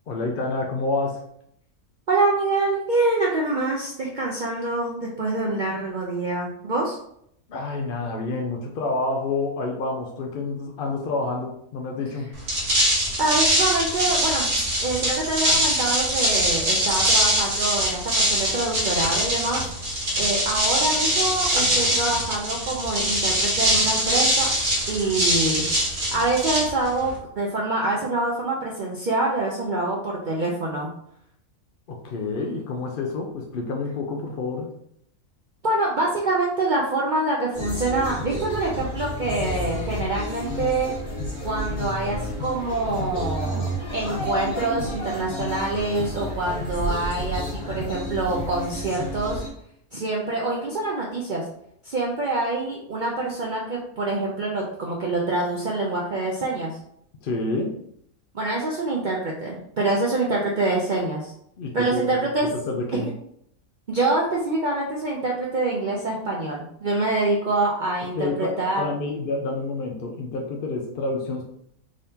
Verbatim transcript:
Hola, Itana, ¿cómo vas? Hola amiga, bien, acá nomás, descansando después de un largo día. ¿Vos? Ay, nada, bien, mucho trabajo. Ahí vamos, tú que andas andas trabajando, no me has dicho. Ah, últimamente, bueno, eh, creo que te había comentado que estaba trabajando en esta cuestión de productorado y demás. Eh, ahora mismo estoy trabajando como intérprete en una empresa y a veces hago de forma, a veces lo hago de forma presencial y a veces lo hago por teléfono. Ok, ¿y cómo es eso? Explícame un poco, por favor. Bueno, básicamente la forma en la que funciona, viste por ejemplo que generalmente cuando hay así como encuentros internacionales o cuando hay así por ejemplo conciertos, siempre, o incluso en las noticias, siempre hay una persona que por ejemplo lo- como que lo traduce al lenguaje de señas. Sí, Bueno, eso es un intérprete, pero eso es un intérprete de señas. ¿y qué Pero los tienes que intérpretes. interpretar de qué? Yo específicamente soy intérprete de inglés a español. Yo me dedico a Ok, pa- para interpretar. mí, da- dame un momento, intérprete es traducción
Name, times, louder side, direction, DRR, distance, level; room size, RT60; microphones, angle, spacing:
voice 1, 0.1-1.2 7.5-12.3 31.9-34.7 57.2-57.8 61.6-62.2 62.4-63.1 68.2-71.4, left 3 dB, 75° left, 1 dB, 0.5 m, -28 dB
voice 2, 2.1-7.0 13.2-14.5 14.8-19.7 20.2-24.5 24.9-25.8 26.1-30.9 35.6-40.9 41.4-43.6 43.9-49.4 49.9-51.5 51.8-56.8 58.3-61.3 61.7-62.5 62.9-63.1 63.9-68.8, right 2 dB, 75° right, -3 dB, 0.4 m, -25 dB
sound 1, 12.3-27.2, equal, 40° right, 1.0 m, -23 dB
sound 2, 37.5-49.5, equal, 35° left, 1.5 m, -31 dB
3.7 x 2.8 x 3.5 m, 0.71 s
omnidirectional pair, 1.6 m